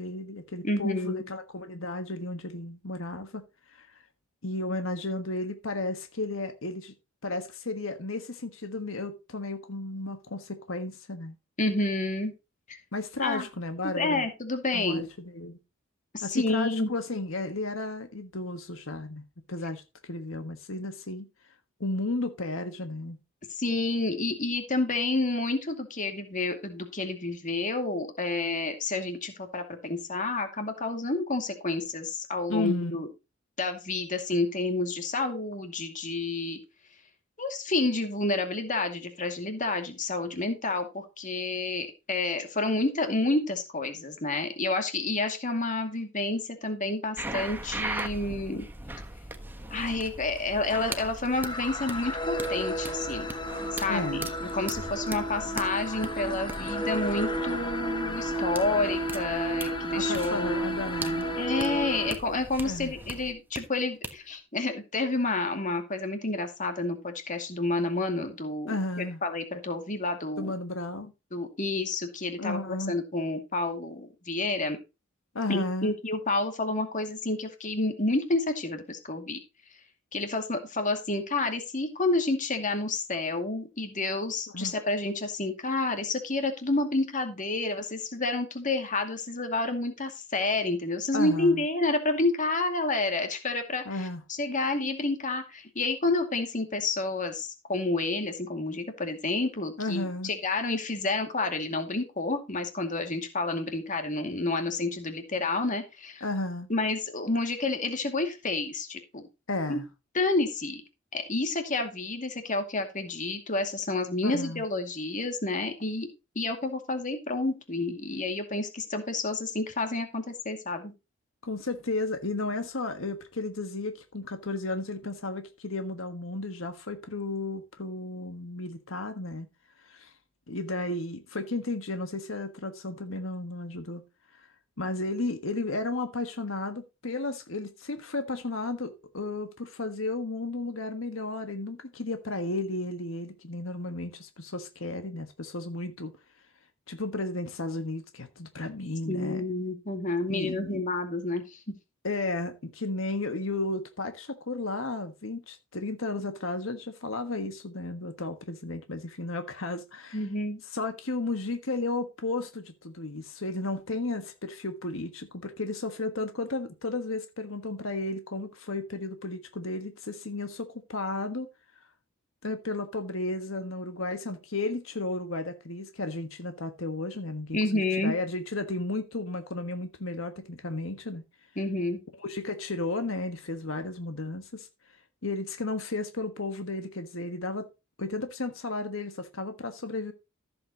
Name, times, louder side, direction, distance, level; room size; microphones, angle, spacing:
voice 1, 0.0-3.4 3.7-3.9 4.4-6.9 7.2-11.4 12.9-14.3 14.7-15.6 16.2-19.2 19.5-21.3 21.8-23.2 32.5-33.0 53.9-54.3 59.9-61.3 62.6-62.9 68.7-69.2 70.4-71.1 72.4-72.9 75.3-75.9 84.5-84.7 91.1-91.6 93.8-94.2 99.8-100.3 106.2-106.7 109.5-109.9 114.2-114.6 121.4-129.5 129.8-130.1 130.5-134.0 134.3-134.5 134.8-146.1 146.9-149.4 150.3-150.8 152.0-160.3 160.7-171.5 172.4-181.2 182.2-184.7 185.2-187.7 188.0-190.1, left 2 dB, 80° left, 1.5 m, -33 dB
voice 2, 0.6-1.2 11.6-12.3 12.7-12.8 13.2-13.5 13.8-15.0 16.1-16.9 23.6-33.1 33.6-36.6 37.4-48.7 49.7-53.3 53.7-60.6 61.4-68.8 69.2-70.5 71.3-74.8 75.5-79.4 80.1-106.3 106.7-109.3 109.7-109.8 110.1-110.8 111.1-116.1 116.4-120.9 149.1-151.6 160.1-160.6 177.5-178.2 181.6-182.0, left 2 dB, 40° left, 2.3 m, -29 dB
sound 1, 47.2-63.6 64.0-64.1, right 2 dB, 10° right, 1.2 m, -39 dB
sound 2, 51.3-62.2, equal, 25° left, 1.5 m, -32 dB
14.5 x 7.9 x 2.9 m
head